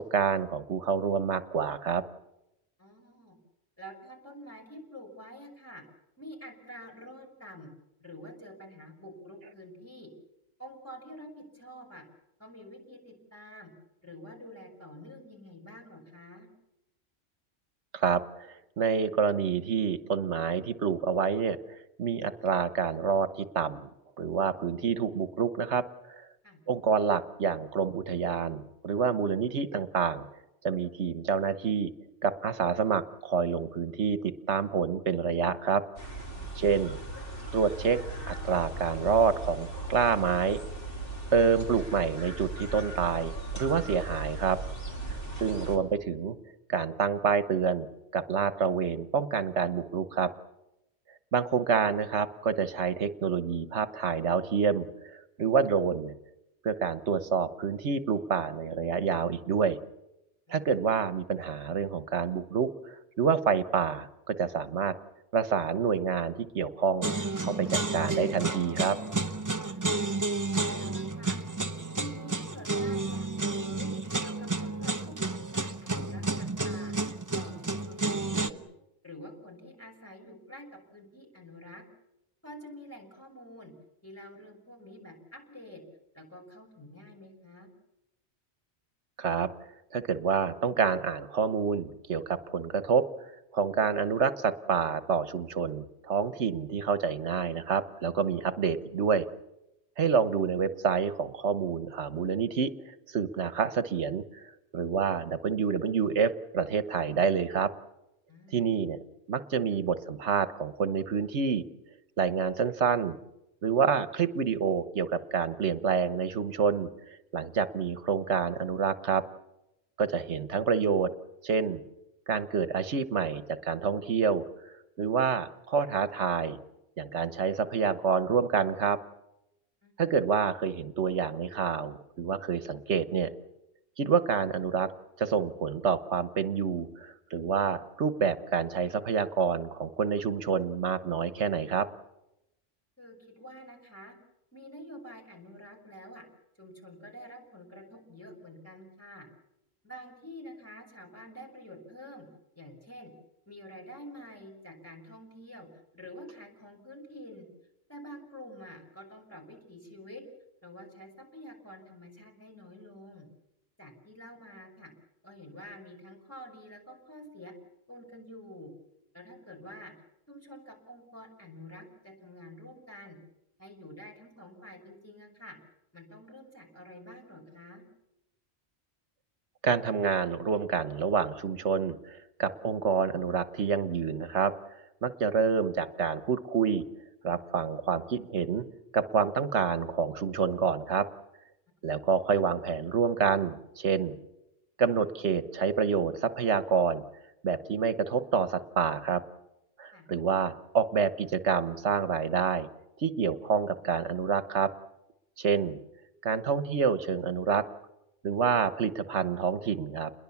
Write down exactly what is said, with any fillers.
การณ์ของผู้เข้าร่วมมากกว่าครับ อ๋อแล้วถ้าต้นไม้ที่ปลูกไว้อะค่ะมีอัตรารอดต่ำหรือว่าเจอปัญหาบุกรุกพื้นที่องค์กรที่รับผิดชอบอะเขามีวิธีติดตามหรือว่าดูแลต่อเนื่องยังไงบ้างเหรอคะครับในกรณีที่ต้นไม้ที่ปลูกเอาไว้เนี่ยมีอัตราการรอดที่ต่ำหรือว่าพื้นที่ถูกบุกรุกนะครับค่ะองค์กรหลักอย่างกรมอุทยานหรือว่ามูลนิธิต่างๆจะมีทีมเจ้าหน้าที่กับอาสาสมัครคอยลงพื้นที่ติดตามผลเป็นระยะครับเช่นตรวจเช็คอัตราการรอดของกล้าไม้เติมปลูกใหม่ในจุดที่ต้นตายหรือว่าเสียหายครับ ซึ่งรวมไปถึงการตั้งป้ายเตือนกับลาดตระเวนป้องกันการบุกรุกครับบางโครงการนะครับก็จะใช้เทคโนโลยีภาพถ่ายดาวเทียมหรือว่าโดรนเนี่ยเพื่อการตรวจสอบพื้นที่ปลูกป่าในระยะยาวอีกด้วยถ้าเกิดว่ามีปัญหาเรื่องของการบุกรุกหรือว่าไฟป่าก็จะสามารถประสานหน่วยงานที่เกี่ยวข้องเข้าไปจัดการได้ทันทีครับ ค่ะทีนี้ถ้าเกิดว่าอยากจะรู้แนวกำหนดประเภทอนุรักษ์สัตว์ป่าของชุมชนในเขตหรือว่าคนที่อาศัยอยู่ใกล้กับพื้นที่อนุรักษ์พอจะมีแหล่งข้อมูลที่เล่าเรื่องพวกนี้แบบอัปเดตแล้วก็เข้าถึงง่ายไหมคะครับถ้าเกิดว่าต้องการอ่านข้อมูลเกี่ยวกับผลกระทบของการอนุรักษ์สัตว์ป่าต่อชุมชนท้องถิ่นที่เข้าใจง่ายนะครับแล้วก็มีอัปเดตอีกด้วยให้ลองดูในเว็บไซต์ของข้อมูลอ่ามูลนิธิสืบนาคเสถียรหรือว่า ดับเบิลยู ดับเบิลยู ดับเบิลยู เอฟ ประเทศไทยได้เลยครับอ่ที่านี่เนี่ยมักจะมีบทสัมภาษณ์ของคนในพื้นที่รายงานสั้นๆหรือว่าคลิปวิดีโอเกี่ยวกับการเปลี่ยนแปลงในชุมชน หลังจากมีโครงการอนุรักษ์ครับก็จะเห็นทั้งประโยชน์เช่นการเกิดอาชีพใหม่จากการท่องเที่ยวหรือว่าข้อท้าทายอย่างการใช้ทรัพยากรร่วมกันครับถ้าเกิดว่าเคยเห็นตัวอย่างในข่าวหรือว่าเคยสังเกตเนี่ยคิดว่าการอนุรักษ์จะส่งผลต่อความเป็นอยู่หรือว่ารูปแบบการใช้ทรัพยากรของคนในชุมชนมากน้อยแค่ไหนครับ คือคิดว่านะคะมีนโยบายอนุรักษ์แล้วอ่ะชุมชนก็ได้รับผลกระทบเยอะเหมือนกันค่ะบางที่นะคะชาวบ้านได้ประโยชน์เพิ่มอย่างเช่นมีรายได้ใหม่จากการท่องเที่ยวหรือว่าขายของพื้นถิ่นแต่บางกลุ่มอ่ะก็ต้องปรับวิถีชีวิตเพราะว่าใช้ทรัพยากรธรรมชาติได้น้อยลงจากที่เล่ามาค่ะก็เห็นว่ามีทั้งข้อดีแล้วก็ข้อเสียปนกันอยู่ แล้วถ้าเกิดว่าชุมชนกับองค์กรอนุรักษ์จะทำงานร่วมกันให้อยู่ได้ทั้งสองฝ่ายจริงๆอะค่ะมันต้องเริ่มจากอะไรบ้างเหรอคะการทำงานร่วมกันระหว่างชุมชนกับองค์กรอนุรักษ์ที่ยั่งยืนนะครับมักจะเริ่มจากการพูดคุยรับฟังความคิดเห็นกับความต้องการของชุมชนก่อนครับแล้วก็ค่อยวางแผนร่วมกันเช่นกำหนดเขตใช้ประโยชน์ทรัพยากรแบบที่ไม่กระทบต่อสัตว์ป่าครับหรือค่ะว่าออกแบบกิจกรรมสร้างรายได้ที่เกี่ยวข้องกับการอนุรักษ์ครับเช่นการท่องเที่ยวเชิงอนุรักษ์ หรือว่าผลิตภัณฑ์ท้องถิ่นครับ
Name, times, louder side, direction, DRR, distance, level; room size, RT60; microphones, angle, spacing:
voice 1, 0.0-2.0 17.9-21.6 22.0-23.9 24.2-26.2 26.7-30.3 30.6-31.9 32.2-35.8 36.5-37.0 37.5-38.0 38.3-40.6 41.3-44.6 45.4-46.4 46.7-50.3 51.3-56.1 56.6-59.8 60.5-64.9 65.3-67.1 67.4-69.0 89.2-89.5 89.9-93.3 93.5-99.3 100.0-102.7 103.1-104.2 104.7-107.7 108.5-109.0 109.3-111.6 112.2-113.2 113.6-116.9 117.3-119.2 120.0-121.1 121.4-121.8 122.3-126.6 127.0-129.0 130.0-133.3 134.0-134.9 135.2-141.9 179.6-186.8 187.2-188.6 188.9-191.1 191.8-194.2 194.8-197.0 197.4-199.2 199.8-202.7 203.0-204.7 205.4-205.8 206.2-207.6 208.2-210.1, right 6 dB, 70° right, 12 dB, 1.4 m, -28 dB
voice 2, 2.8-3.4 3.8-5.8 6.2-7.7 8.0-10.1 10.6-12.0 12.4-13.7 14.0-16.5 26.4-26.6 36.4-36.5 45.4-45.5 60.5-61.0 69.6-71.4 71.9-73.9 74.2-76.9 77.3-78.6 79.0-81.8 82.4-83.7 84.0-85.8 86.1-87.7 100.0-100.1 108.3-108.6 129.8-130.2 143.0-144.1 144.5-146.2 146.6-149.3 149.8-152.3 152.5-153.1 153.5-155.7 155.9-157.5 157.9-160.2 160.6-163.3 163.8-164.9 165.2-167.5 167.9-168.7 169.1-169.9 170.3-173.2 173.6-175.6 175.9-177.8 199.9-200.1, equal, 10° left, 1 dB, 5.7 m, -48 dB
sound 1, 36.0-45.8, right 2 dB, 50° left, 3.7 m, -38 dB
sound 2, 67.0-78.5, right 3 dB, 15° right, 0.9 m, -31 dB
29.0 x 21.5 x 7.1 m, 0.90 s
omnidirectional pair, 1.2 m